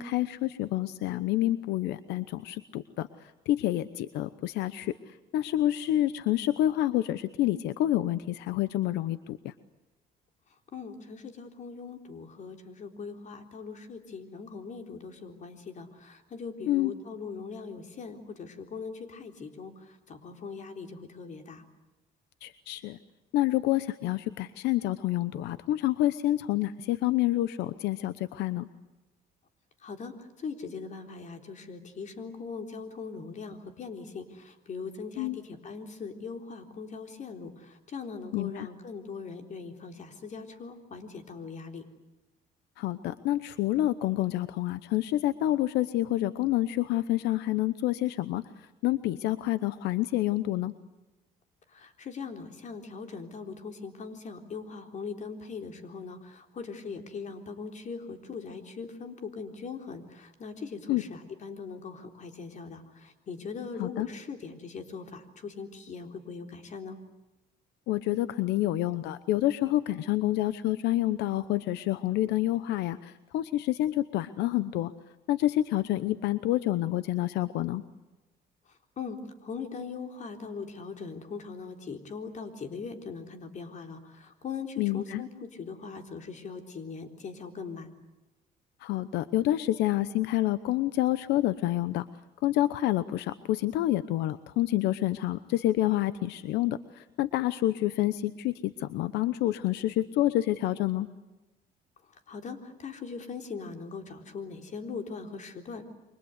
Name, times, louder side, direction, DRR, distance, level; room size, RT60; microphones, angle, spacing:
voice 1, 0.0-3.1 3.5-4.9 5.3-9.5 16.6-16.9 22.4-23.0 23.3-28.7 35.2-35.4 38.3-38.7 42.8-50.7 60.9-61.0 63.8-64.1 67.9-74.9 75.3-77.8 84.8-85.2 88.8-92.1 92.4-101.1, left 14 dB, 85° left, 14 dB, 0.9 m, -28 dB
voice 2, 10.7-21.6 29.8-41.9 51.7-67.0 79.0-87.9 102.3-105.8, left 5 dB, 45° left, 6 dB, 3.9 m, -40 dB
29.0 x 24.5 x 8.2 m, 1.1 s
cardioid pair, 110°, 17 cm